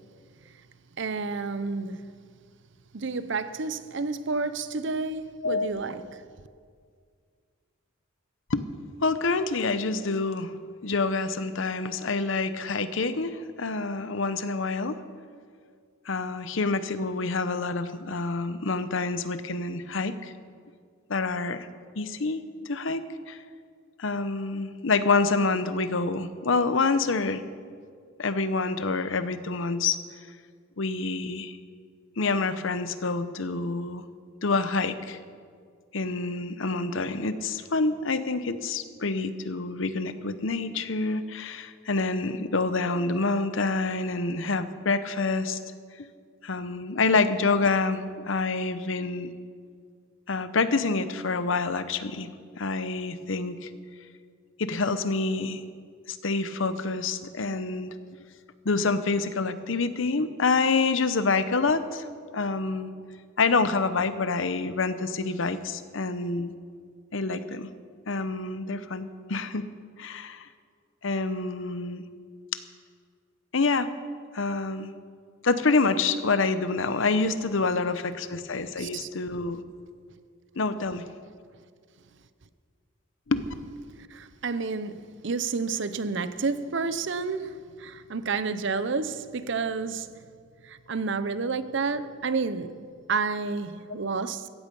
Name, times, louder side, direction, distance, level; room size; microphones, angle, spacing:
voice 1, 1.0-2.0 2.9-6.3 78.8-79.1 84.1-90.1 90.6-92.8 93.1-94.5, right 4 dB, 60° right, 0.7 m, -30 dB
voice 2, 9.0-10.5 10.8-15.0 16.1-20.3 21.1-21.7 22.0-23.4 24.0-27.4 28.2-30.0 30.8-31.6 32.2-34.0 34.4-35.2 35.9-45.6 46.4-49.3 50.3-52.3 52.6-53.7 54.6-55.6 56.1-57.9 58.6-62.9 63.4-66.5 67.1-67.7 68.1-69.6 70.0-70.5 71.0-72.0 73.5-73.9 74.3-74.9 75.4-79.6 80.6-81.0 83.3-83.4, left 3 dB, 65° left, 0.8 m, -27 dB
15.5 x 15.0 x 5.4 m
head